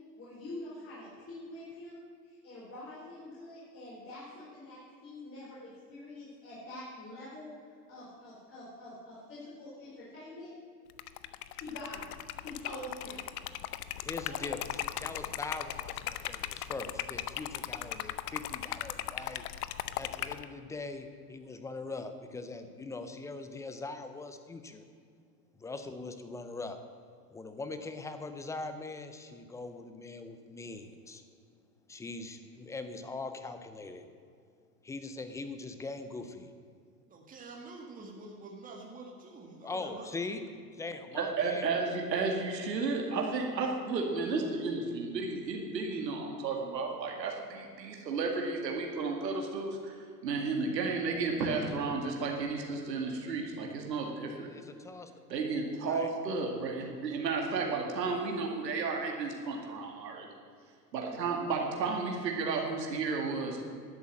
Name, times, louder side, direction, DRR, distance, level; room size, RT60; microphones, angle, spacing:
voice 1, 0.2-2.0 2.3-7.5 7.9-10.5 11.5-13.4 14.3-14.4, left 1 dB, 25° left, -8 dB, 4.1 m, -46 dB
Liquid, 10.9-20.4, left 13 dB, 65° left, 0.8 m, -38 dB
voice 2, 14.0-19.4 20.0-24.8 25.6-26.8 27.3-31.2 31.9-34.1 34.8-36.5 39.6-40.4 40.7-41.8 54.3-55.1 55.9-56.1, left 3 dB, 5° left, 9 dB, 0.4 m, -41 dB
voice 3, 37.1-40.0, right 3 dB, 15° right, 0 dB, 1.7 m, -47 dB
voice 4, 41.1-54.5 55.3-60.3 60.9-63.6, right 4 dB, 80° right, 1 dB, 2.2 m, -33 dB
11.5 x 8.2 x 7.5 m, 2.2 s
hypercardioid pair, 110°, 49 cm